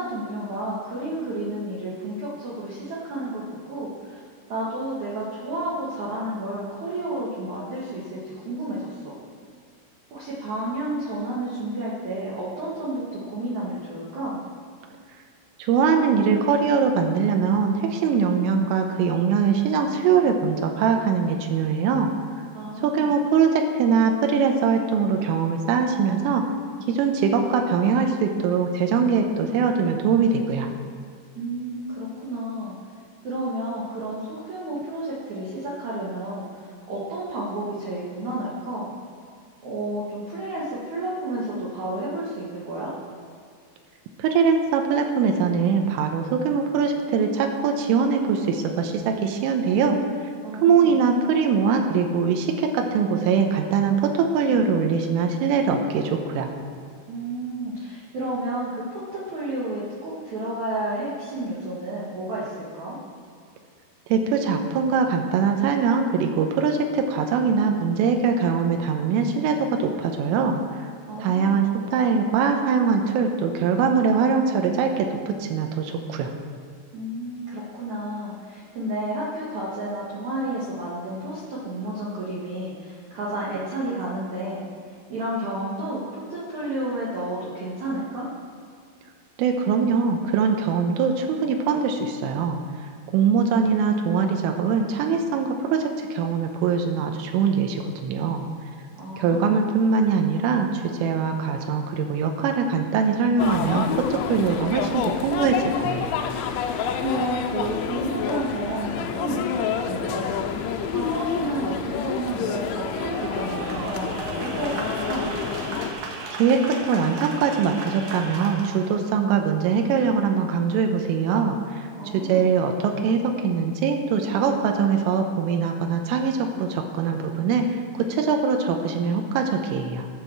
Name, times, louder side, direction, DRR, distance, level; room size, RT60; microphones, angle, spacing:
voice 1, 0.0-4.2 4.5-9.1 10.1-14.4 22.5-23.1 31.4-32.7 33.2-38.9 39.6-42.9 50.4-51.0 57.1-58.8 59.1-63.0 71.1-71.7 76.9-84.6 85.1-86.0 86.3-88.3 99.0-99.6 107.0-110.4 110.9-115.3 121.9-122.5, right 1 dB, 50° right, -6 dB, 2.5 m, -31 dB
voice 2, 15.6-22.1 22.8-26.4 26.9-30.7 44.2-56.5 64.1-70.6 71.2-76.3 89.4-92.6 93.1-98.5 99.2-106.2 116.3-121.9 122.1-130.1, right 5 dB, 90° right, 3 dB, 3.5 m, -22 dB
sound 1, 103.4-115.9, left 7 dB, 80° left, 3.1 m, -28 dB
sound 2, 112.9-118.9, right 3 dB, 70° right, 1.8 m, -35 dB
15.5 x 7.5 x 7.3 m, 2.1 s
omnidirectional pair, 5.7 m